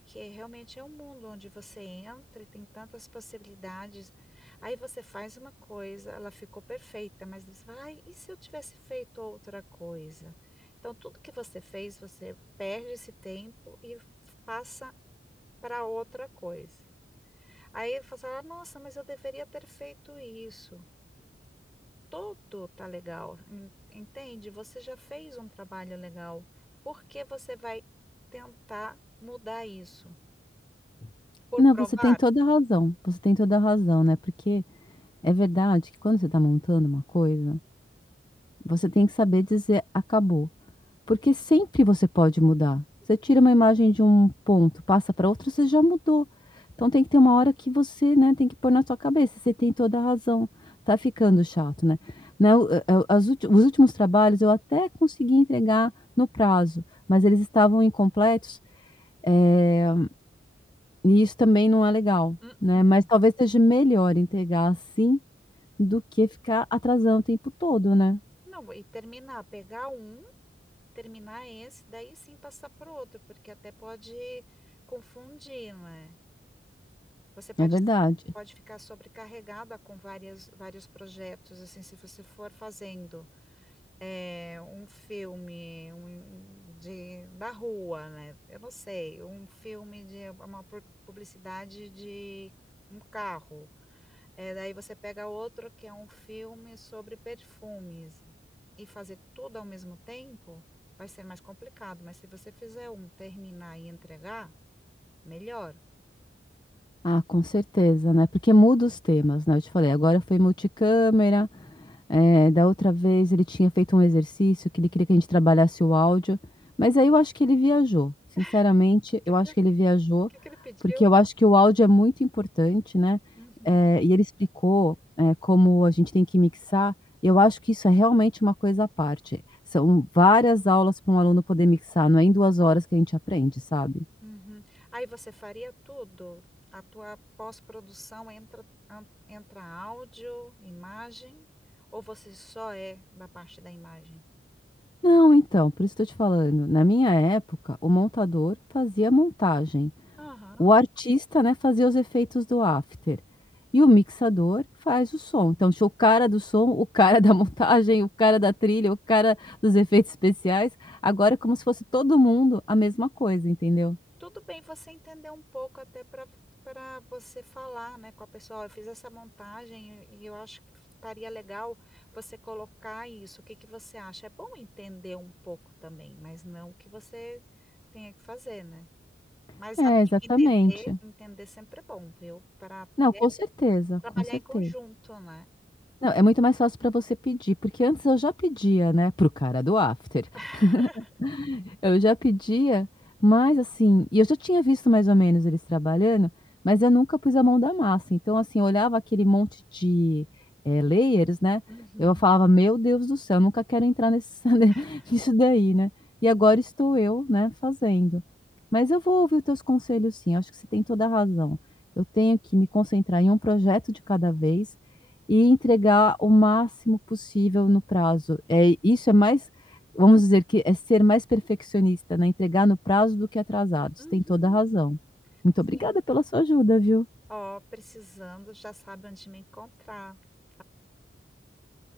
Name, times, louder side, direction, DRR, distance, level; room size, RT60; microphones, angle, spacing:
voice 1, 0.0-4.1 4.3-14.0 14.5-15.0 15.6-16.7 17.5-20.9 22.1-26.5 26.8-27.8 28.3-30.2 31.5-32.2 62.4-63.1 68.5-70.3 70.9-74.5 74.9-76.2 77.4-77.8 78.3-83.3 83.6-83.7 84.0-92.5 92.9-93.7 94.1-98.3 98.8-100.6 101.0-104.5 105.2-105.8 118.4-118.6 119.3-119.5 120.4-121.1 123.4-123.9 134.2-136.4 136.7-141.5 141.9-144.2 150.2-150.7 164.2-166.3 166.6-170.6 171.0-177.5 177.9-178.9 179.6-179.9 180.2-183.3 184.0-185.5 190.3-191.1 201.7-202.3 204.7-204.9 224.0-224.6 225.7-226.0 227.3-230.2, equal, ahead, 4.7 m, -43 dB
voice 2, 32.0-34.2 34.5-34.6 35.2-37.6 38.6-39.8 40.1-40.5 41.1-42.8 43.1-46.2 46.8-50.5 50.9-55.9 56.2-56.8 57.1-58.6 59.2-60.1 61.0-62.4 62.6-65.2 65.8-68.2 77.6-78.2 107.0-111.5 112.1-116.4 116.8-118.1 118.5-120.3 121.0-123.2 123.7-124.2 124.6-126.9 127.2-129.4 129.7-134.0 145.0-147.4 147.7-149.9 150.6-153.2 153.7-164.0 179.8-181.0 183.0-184.0 184.5-184.7 186.0-190.3 190.5-190.9 191.2-192.9 193.2-196.3 196.6-200.2 200.7-201.6 202.0-205.9 206.2-208.2 208.7-211.6 212.0-214.7 215.3-219.4 219.7-225.0 225.4-227.1, left 1 dB, 25° left, 0.9 m, -21 dB
open air
head